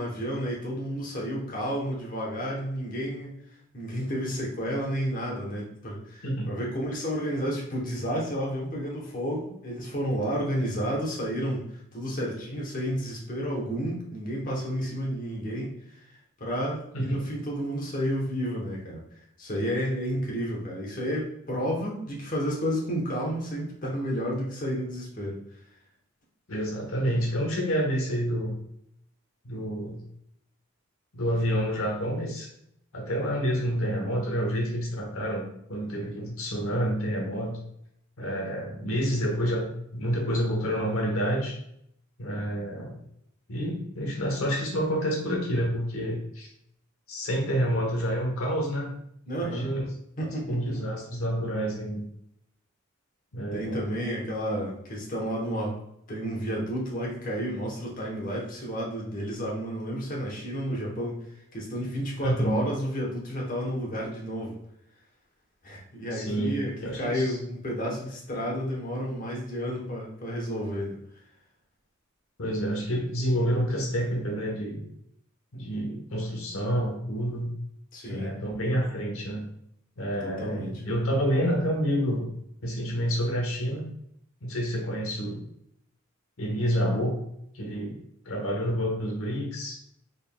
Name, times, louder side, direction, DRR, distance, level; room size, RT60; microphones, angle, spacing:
voice 1, 0.0-3.4 3.7-11.7 11.9-15.7 16.4-19.0 19.4-25.4 49.3-49.7 50.2-50.8 53.5-55.8 56.1-61.2 61.5-64.6 65.6-71.0 77.9-78.3 80.2-80.8, equal, 40° left, -3 dB, 0.9 m, -31 dB
voice 2, 6.2-6.5 16.9-17.3 26.5-28.6 29.4-30.0 31.1-32.5 32.9-35.4 35.7-37.5 38.2-41.5 42.2-43.0 43.5-46.5 47.1-48.9 49.4-49.9 50.5-52.1 53.3-53.9 62.2-62.7 66.1-67.4 72.4-74.8 75.5-77.5 78.1-79.4 80.0-82.3 82.6-83.8 84.4-85.4 86.4-87.2 87.5-88.0 88.2-89.8, equal, 85° left, 0 dB, 0.9 m, -28 dB
4.0 x 3.5 x 2.2 m, 0.73 s
head